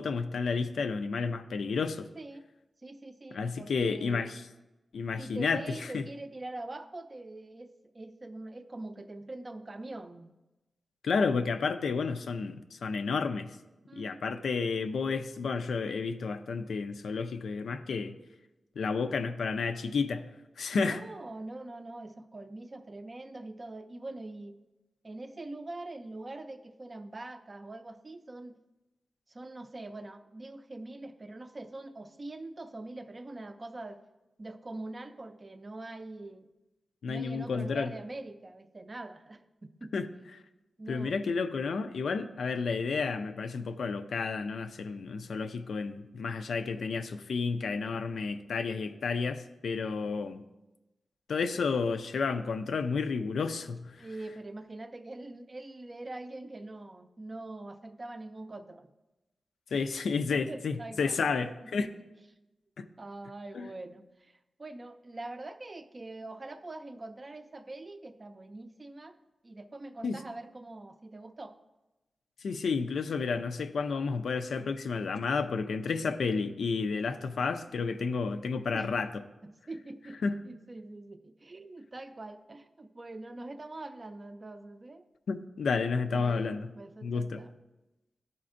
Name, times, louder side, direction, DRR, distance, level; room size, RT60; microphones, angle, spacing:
voice 1, 0.0-2.1 3.3-4.4 4.9-6.0 11.0-13.6 14.0-18.2 18.8-20.3 20.6-21.0 37.0-37.9 39.9-40.1 40.3-40.4 40.9-50.4 51.3-54.1 59.7-61.9 62.8-62.9 63.5-63.7 70.0-70.2 72.4-79.2 80.2-80.4 85.3-86.7 87.0-87.4, left 4 dB, 85° left, 9 dB, 0.3 m, -31 dB
voice 2, 2.8-4.3 5.2-10.3 13.9-14.2 19.0-19.1 20.7-24.6 25.0-28.6 29.3-34.0 34.4-36.5 37.1-39.9 40.8-41.2 51.5-51.9 54.0-58.9 59.7-59.8 60.3-61.7 63.0-69.2 69.4-71.6 78.7-79.0 79.4-85.0 86.1-87.5, right 2 dB, 35° right, 9 dB, 0.4 m, -43 dB
11.0 x 4.2 x 2.5 m, 1.0 s
wide cardioid pair, 80°, 0 cm